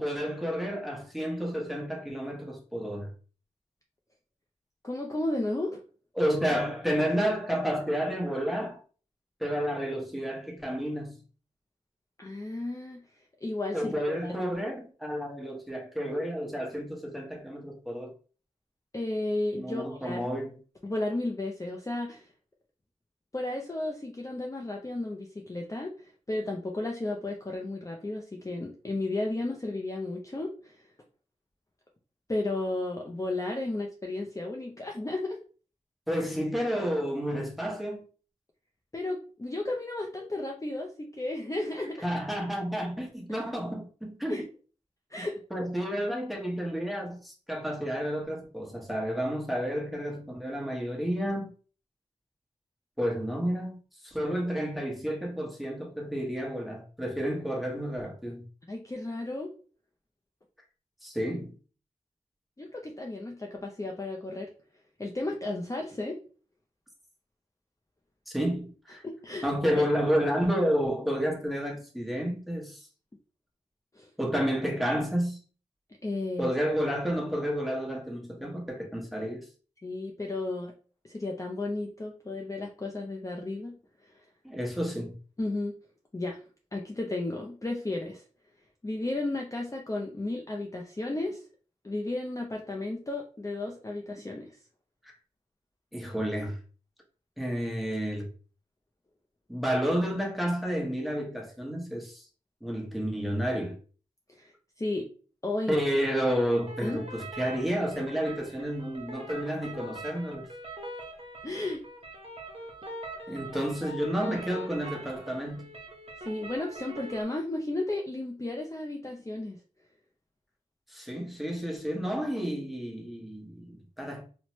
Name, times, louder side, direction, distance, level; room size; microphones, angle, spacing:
voice 1, 0.0-3.1 6.2-8.8 9.4-11.2 13.7-18.1 19.6-20.6 36.1-38.0 42.0-44.4 45.5-51.5 53.0-53.8 54.0-58.4 61.0-61.5 68.3-69.0 69.4-72.9 74.2-75.4 76.4-79.5 84.4-85.2 95.0-95.1 95.9-96.6 97.4-98.3 99.5-102.2 102.6-103.8 105.7-110.5 113.3-115.7 120.9-124.2, equal, ahead, 1.0 m, -30 dB
voice 2, 4.8-5.8 12.2-13.0 13.4-14.4 18.9-20.3 20.8-22.3 23.3-30.9 32.3-35.4 38.9-42.1 43.3-43.4 44.3-44.4 45.1-45.4 58.7-59.5 62.6-64.5 65.0-66.2 69.0-69.5 73.9-74.1 76.0-76.5 79.8-80.7 81.0-84.1 85.4-85.8 86.1-86.4 86.7-88.2 88.8-91.4 91.8-94.6 104.4-104.5 104.8-105.1 105.4-105.8 106.8-107.0 111.4-111.8 116.2-119.6, left 2 dB, 25° left, 0.5 m, -33 dB
sound 1, 106.2-117.2, right 1 dB, 45° right, 0.9 m, -42 dB
2.9 x 2.1 x 2.9 m
cardioid pair, 45°, 13 cm